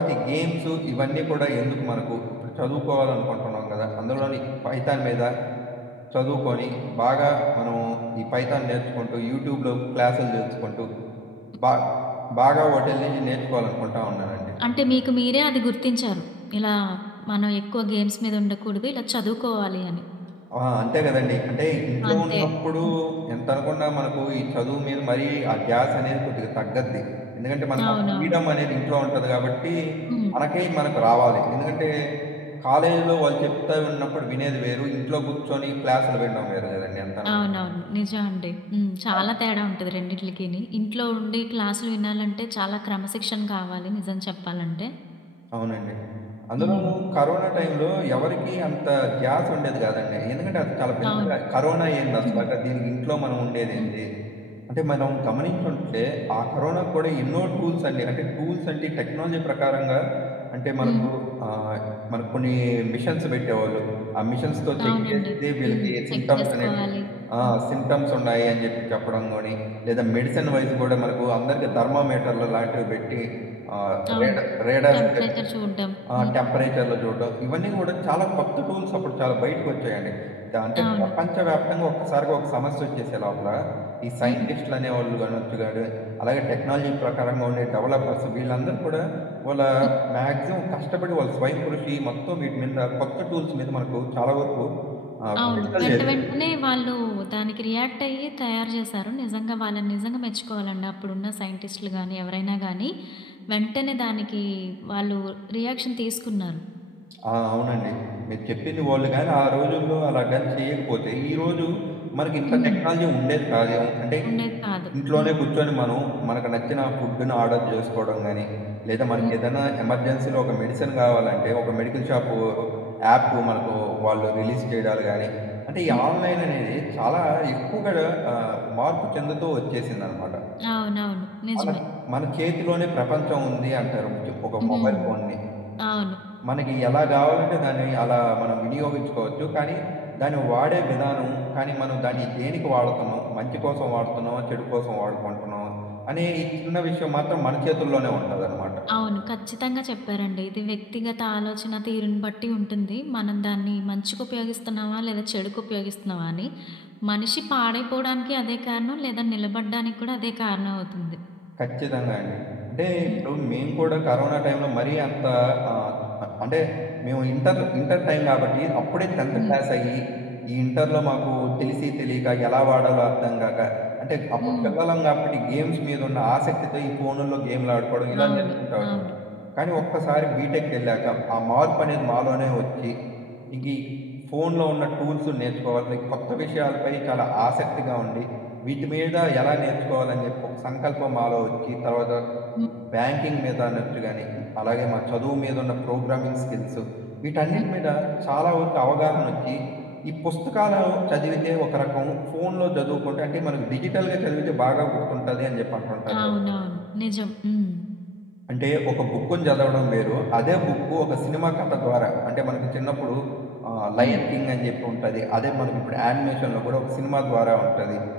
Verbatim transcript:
ఈ గేమ్స్ ఇవన్నీ కూడా ఎందుకు మనకు చదువుకోవాలనుకుంటున్నాం కదా, అందులోని పైథాన్ మీద చదువుకొని బాగా మనము ఈ పైథాన్ నేర్చుకుంటూ యూట్యూబ్లో క్లాసులు నేర్చుకుంటూ బా బాగా వాటి నుంచి నేర్చుకోవాలనుకుంటా ఉన్నానండి. అంటే మీకు మీరే అది గుర్తించారు. ఇలా మనం ఎక్కువ గేమ్స్ మీద ఉండకూడదు. ఇలా చదువుకోవాలి అని. ఆ! అంతే గదండీ. అంటే ఇంట్లో అంతే. ఉన్నప్పుడు హ్మ్. ఎంత అనుకున్నా మనకు ఈ చదువు మీద మరీ ఆ ధ్యాస అనేది కొద్దిగా తగ్గద్ది. ఎందుకంటే మనకు ఆ అవునవును. ఫ్రీడమ్ అనేది ఇంట్లో ఉంటది గాబట్టి, హ్మ్. మనకే మనకు రావాలి. ఎందుకంటే కాలేజీలో వాళ్ళు చెప్తా ఉన్నప్పుడు వినేది వేరు. ఇంట్లో కూర్చొని క్లాసులు వినడం వేరు గదండీ ఎంత అనుకున్నా. అవునవును. నిజం అండి. హ్మ్. చాలా తేడా ఉంటది రెండిట్లికిని. ఇంట్లో ఉండి క్లాసులు వినాలంటే చాలా క్రమశిక్షణ కావాలి నిజం చెప్పాలంటే. అవునండి. అందులోనూ హ్మ్. కరోనా టైంలో ఎవరికీ అంత ధ్యాస ఉండేది గాదండి. ఎందుకంటే అది చాలా అవును. వింతగా కరోనా హ్మ్. ఏందసలట? దీనికి ఇంట్లో మనం హ్మ్. ఉండేదేంది? అంటే మనం గమనించుంటే ఆ కరోనాకు కూడా ఎన్నో టూల్స్ అండి. అంటే టూల్స్ అంటే టెక్నాలజీ ప్రకారంగా అంటే మనకు హ్మ్. ఆహ్, మనకు కొన్ని మిషన్స్ పెట్టేవాళ్ళు. ఆ మిషన్స్‌తో చెక్ అవునండి. చేస్తే హ్మ్. వీళ్ళకి చెక్ సింప్టమ్స్ అనేటివి చేసుకోవాలి. ఆ! హ్మ్. సింప్టమ్స్ ఉన్నాయి అని జెప్పి చెప్పడం గాని, లేదా మెడిసిన్ వైస్ గూడా మనకు అందరికి థర్మామీటర్‌లు లాంటివి బెట్టి ఆహ్, అవును. రేడ రేడార్స్ టెంపరేచర్ చూడడం. ఆ! హ్మ్. టెంపరేచర్‌లో చూడడం. ఇవన్నీ గూడా చాలా కొత్త టూల్స్ అప్పుడు చాలా బయటకొచ్చాయండి. ద అంటే అవును. ప్రపంచవ్యాప్తంగా ఒక్కసారిగా ఒక సమస్యొచ్చేసే లోపల ఈ హ్మ్. సైంటిస్ట్‌లు అనేవాళ్ళు గానొచ్చు గాడు, అలాగే టెక్నాలజీ ప్రకారంగా ఉండే డెవలపర్స్ వీళ్ళందరూ కూడా వాళ్ళ హ్మ్. మాక్సిమం కష్టపడి వాళ్ళ స్వయం కృషి మొత్తం వీటి మీద కొత్త టూల్స్ మీద మనకు చాలా వరకు ఆహ్, అవును. విడుదల వెంట చేశారు. వెంటనే వాళ్ళు దానికి రియాక్ట్ అయ్యి తయారు చేశారు. నిజంగా వాళ్ళని నిజంగా మెచ్చుకోవాలండి. అప్పుడున్న సైంటిస్ట్‌లు గాని, ఎవరైనా గాని వెంటనే దానికి వాళ్ళు రియాక్షన్ తీసుకున్నారు. ఆ! అవునండి. మీరు చెప్పింది వాళ్ళు గాని ఆ రోజుల్లో అలా గాని చేయకపోతే, ఈరోజు మనకి ఇంత హ్మ్. టెక్నాలజీ ఉండేది కాదేమో. అంటే ఉండేది కాదు. ఇంట్లోనే హ్మ్. కూర్చొని మనం మనకు నచ్చిన ఫుడ్‌ని ఆర్డర్ జేసుకోవడం గాని, లేదా హ్మ్. మనకేదైనా ఎమర్జెన్సీలో ఒక మెడిసిన్ గావాలంటే, ఒక మెడికల్ షాపు యాప్ మనకు వాళ్ళు రిలీజ్ చేయడాలు గాని, అంటే ఈ హ్మ్. ఆన్‌లైన్ అనేది చాలా ఎక్కువగా ఆహ్, మార్పు చెందుతూ వచ్చేసిందనమాట. అవునవును. మన నిజమే. మన చేతిలోనే ప్రపంచం ఉంది అంటారు. ఒక మొబైల్ హ్మ్. ఫోన్‌ని. అవును. మనకి ఎలా గావాలంటే దాన్ని అలా మనం వినియోగించుకోవచ్చు. కానీ దాన్ని వాడే విధానం, కానీ మనం దాన్ని దేనికి వాడుతున్నాం? మంచి కోసం వాడుతున్నామా? చెడు కోసం వాడుకుంటున్నామా? అనే ఈ చిన్న విషయం మాత్రం మన చేతుల్లోనే ఉంటదనమాట. అవును. ఖచ్చితంగా చెప్పారండి. ఇది వ్యక్తిగత ఆలోచన తీరుని బట్టి ఉంటుంది. మనం దాన్ని మంచికి ఉపయోగిస్తున్నామా? లేదా చెడుకు ఉపయోగిస్తున్నామా అని. మనిషి పాడైపోవడానికి అదే కారణం. లేదా నిలబడడానికి కూడా అదే కారణం అవుతుంది. ఖచ్చితంగా అండి. అంటే హ్మ్. ఇప్పుడు మేము కూడా కరోనా టైంలో మరీ అంత ఆహ్, అంటే మేము ఇంటర్ ఇంటర్ టైమ్ గాబట్టి అప్పుడే టెన్త్ హ్మ్. క్లాస్ అయ్యి, ఈ ఇంటర్‌లో మాకు తెలిసి తెలియక ఎలా వాడాలో అర్థం గాక, అంటే అప్పుడు హ్మ్. పిల్లలం గాబట్టి గేమ్స్ మీదున్న ఆసక్తితో ఈ ఫోనుల్లో గేమ్‌లు ఆడుకోవడం ఇలా అవును. నేర్చుకుంటా వచ్చాం. అవును. కానీ ఒక్కసారి బీటెక్‌కెళ్ళాక ఆ మార్పనేది మాలోనే వచ్చి, ఇంక ఈ ఫోన్‌లో ఉన్న టూల్స్ నేర్చుకోవాలి. కొత్త విషయాలపై చాలా ఆసక్తిగా ఉండి, వీటి మీద ఎలా నేర్చుకోవాలని జెప్పి ఒక సంకల్పం మాలో వచ్చి, తర్వాత హ్మ్. బ్యాంకింగ్ మీద అనొచ్చు గాని, అలాగే మా చదువు మీదున్న ప్రోగ్రామింగ్ స్కిల్స్ హ్మ్. వీటన్నిటి మీద చాలా వరకు అవగాహనొచ్చి, ఈ పుస్తకాలు చదివితే ఒక రకం, ఫోన్‌లో చదువుకుంటే అంటే మనకు డిజిటల్‌గా చదివితే బాగా గుర్తుంటది అని జెప్పి అంటుంటారు గదా! అవునవును. నిజం. హ్మ్. అంటే ఒక బుక్కుని చదవడం వేరు. అదే బుక్కు ఒక సినిమా కథ ద్వారా అంటే మనకు చిన్నప్పుడు ఆహ్, హ్మ్. 'లయన్ కింగ్' అని జెప్పి ఉంటది. అదే మనకిప్పుడు యానిమేషన్‌లో కూడా ఒక సినిమా ద్వారా ఉంటది.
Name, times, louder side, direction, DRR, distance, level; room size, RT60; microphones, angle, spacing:
voice 1, 0.0-5.3 6.1-10.9 11.6-11.8 12.3-14.6 20.5-27.0 27.4-27.8 28.1-29.9 30.3-32.1 32.6-37.3 39.1-39.2 45.5-46.0 46.5-54.1 54.7-60.1 60.5-61.8 62.1-63.8 64.1-66.7 67.3-69.6 69.8-73.3 73.6-74.3 74.6-75.2 76.1-80.1 80.5-80.7 81.0-83.7 84.0-85.9 86.2-89.1 89.4-92.9 93.2-94.7 95.2-95.4 95.7-96.0 107.2-108.0 108.2-111.8 112.1-112.5 112.8-114.2 114.9-118.5 118.8-122.7 123.0-125.3 125.7-130.4 131.5-131.7 132.1-135.3 136.4-139.8 140.1-145.7 146.1-148.7 161.6-162.4 162.7-165.9 166.4-166.7 167.0-170.0 170.4-173.7 174.0-178.9 179.6-182.9 183.5-183.8 184.3-188.3 188.6-190.3 190.6-192.2 192.6-194.3 194.6-196.9 197.2-199.6 200.0-206.3 208.5-213.2 213.6-218.0, equal, 15° right, 1 dB, 1.4 m, -23 dB
voice 2, 14.6-16.2 16.5-17.0 17.3-20.0 22.0-22.5 22.8-22.9 27.8-28.4 30.1-30.3 37.2-44.9 46.6-47.0 51.0-51.4 52.2-52.5 53.7-53.9 60.8-61.1 64.8-65.4 65.6-67.1 67.4-67.5 74.1-74.4 74.9-76.3 80.8-81.1 84.2-84.4 95.4-106.6 112.5-112.8 114.2-115.3 119.2-119.3 125.9-126.0 130.6-131.8 134.6-135.1 135.8-136.2 148.9-161.2 163.1-163.2 169.3-169.6 174.4-174.8 178.1-179.1 192.5-192.7 206.1-207.8 214.0-214.2, left 2 dB, 20° left, 10 dB, 0.4 m, -26 dB
17.5 x 16.5 x 4.3 m, 2.7 s
head